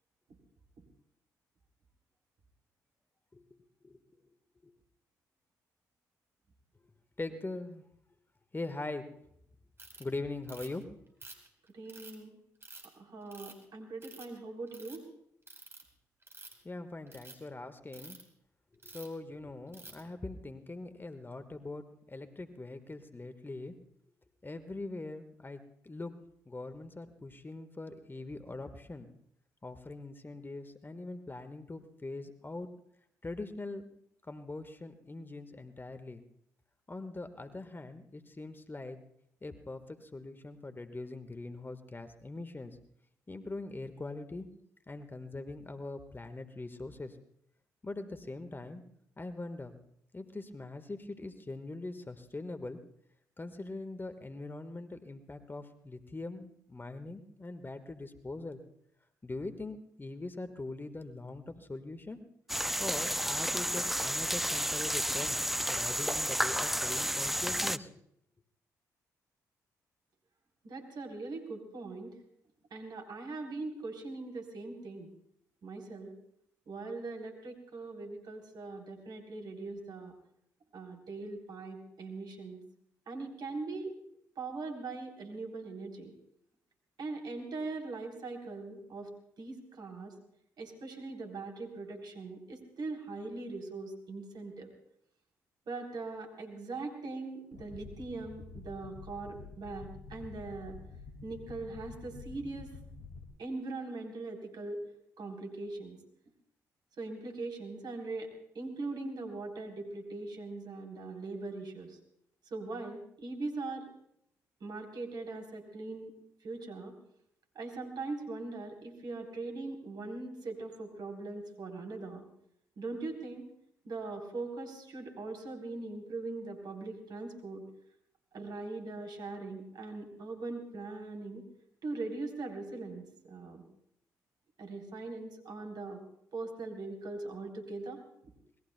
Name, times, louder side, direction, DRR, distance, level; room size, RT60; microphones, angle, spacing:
voice 1, 7.2-7.8 8.5-9.0 10.0-10.9 16.6-18.2 18.8-23.7 24.4-26.1 26.4-29.1 29.6-32.7 33.2-33.9 34.3-36.2 36.9-39.0 39.4-42.8 43.3-44.5 44.9-47.1 47.8-48.8 49.2-49.7 50.1-52.8 53.4-58.6 59.2-62.2 62.8-65.4 65.7-67.9, left 2 dB, 25° left, 9 dB, 1.6 m, -42 dB
Ratchet pawl, 9.8-10.0 10.5-10.8 11.2-12.2 12.6-12.9 13.3-13.6 14.0-14.4 14.7-15.0 15.5-15.8 16.2-16.6 17.1-17.3 17.9-18.2 18.8-19.1 19.7-20.0, right 3 dB, 30° right, 4.5 m, -49 dB
voice 2, 11.7-12.4 12.9-15.0 70.6-72.2 72.7-75.1 75.6-76.1 76.7-80.1 80.7-82.6 83.1-83.9 84.4-86.1 87.0-89.1 89.4-90.1 90.6-94.7 95.7-100.7 101.2-102.7 103.4-104.8 105.2-106.0 107.0-112.0 112.5-113.9 114.6-116.1 116.4-116.9 117.6-122.2 122.8-123.5 123.8-127.6 128.3-131.4 131.8-133.6 134.6-136.0 136.3-138.0, right 3 dB, 60° right, 2 dB, 3.9 m, -41 dB
sound 1, 62.5-67.8, equal, 5° right, 0.5 m, -31 dB
sound 2, 97.5-103.2, left 3 dB, 80° left, 2.1 m, -48 dB
27.0 x 20.0 x 2.3 m, 0.72 s
hypercardioid pair, 45°, 8 cm